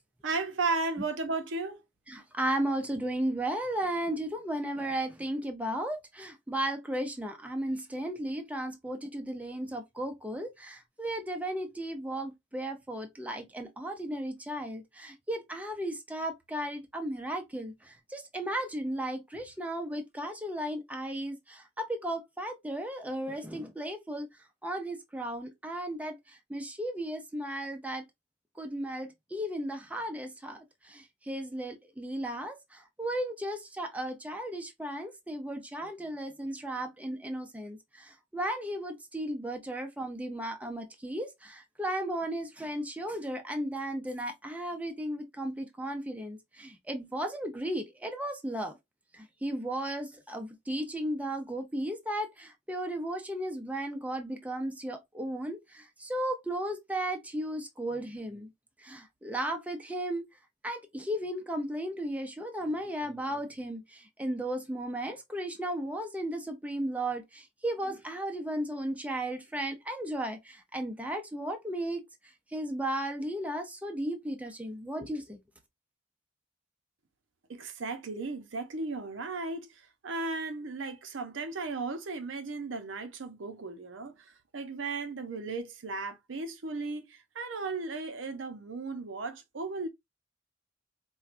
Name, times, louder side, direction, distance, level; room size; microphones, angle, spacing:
voice 1, 0.2-1.8 77.5-79.7 80.0-84.2 84.5-89.9, right 3 dB, 80° right, 0.7 m, -35 dB
voice 2, 2.1-24.3 24.6-26.2 26.5-28.0 28.6-48.7 49.1-58.5 58.8-60.2 60.6-72.0 72.5-75.4, right 1 dB, 10° right, 0.6 m, -35 dB
4.5 x 2.3 x 2.5 m
head